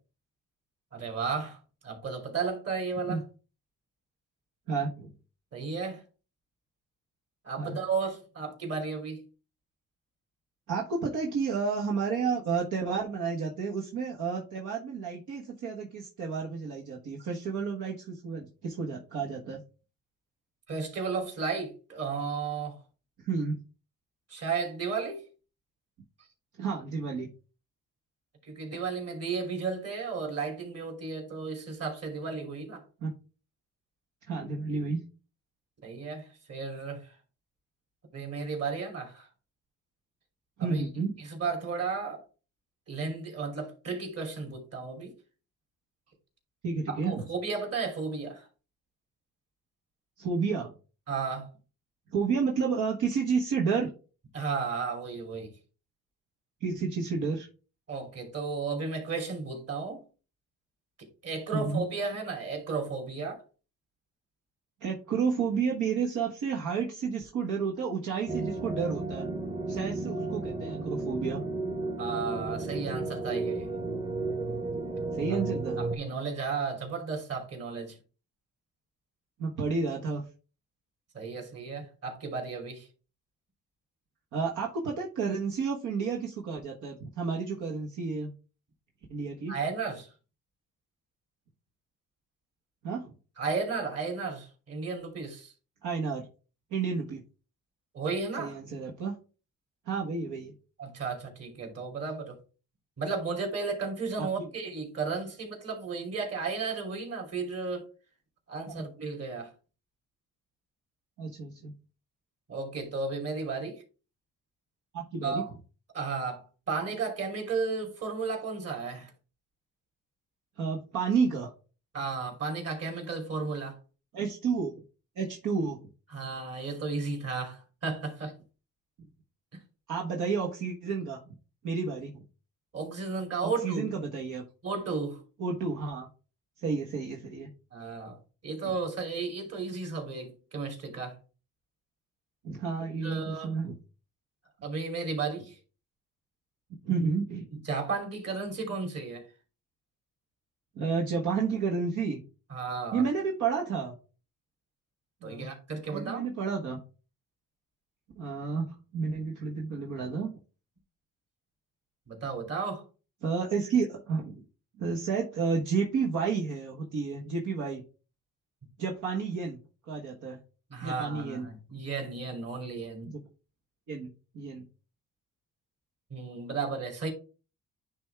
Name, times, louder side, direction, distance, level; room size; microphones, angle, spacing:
voice 1, 0.9-1.6 1.8-3.2 5.5-6.0 7.4-9.2 20.7-22.8 24.3-25.2 28.4-32.8 35.8-37.1 38.1-39.3 40.6-40.8 41.2-42.2 42.9-45.1 46.9-48.5 51.1-51.5 54.3-55.5 57.9-60.0 61.2-63.4 72.0-73.7 75.8-78.0 81.1-82.9 89.5-90.1 93.4-95.5 97.9-98.6 100.8-102.4 103.0-107.8 108.5-109.5 112.5-113.8 115.2-115.5 115.9-119.1 121.9-123.8 126.1-128.3 129.5-129.6 132.7-133.9 134.6-135.2 137.7-138.2 138.4-141.1 143.0-143.5 144.6-145.6 147.5-149.2 152.5-153.0 155.2-156.3 162.1-162.8 170.7-173.1 176.1-177.1, right 4 dB, 55° right, 3.1 m, -34 dB
voice 2, 4.7-5.1 7.6-7.8 10.7-19.6 23.2-23.6 26.6-27.3 33.0-33.1 34.3-35.0 40.6-41.1 46.6-47.2 50.2-50.7 52.1-53.9 56.6-57.5 61.5-61.8 64.8-69.3 69.7-71.4 75.1-75.8 79.4-80.2 84.3-88.3 89.1-89.5 92.8-93.1 95.8-96.3 96.7-97.2 98.4-99.1 99.9-100.5 104.4-104.5 108.7-108.8 111.2-111.7 114.9-115.4 120.6-121.5 124.1-124.7 125.2-125.8 129.9-131.2 131.6-132.1 133.4-134.4 135.4-136.1 136.6-137.5 142.4-143.7 146.8-147.5 150.8-152.2 152.9-153.9 155.2-155.5 155.9-156.8 158.2-158.7 158.9-160.3 163.2-164.4 164.8-167.8 168.8-169.6 169.9-170.4 170.8-171.5 173.1-173.2 173.9-174.6, right 5 dB, 80° right, 1.3 m, -31 dB
sound 1, 68.3-76.0, right 3 dB, 15° right, 0.8 m, -33 dB
10.0 x 3.5 x 3.4 m
cardioid pair, 90°, 30 cm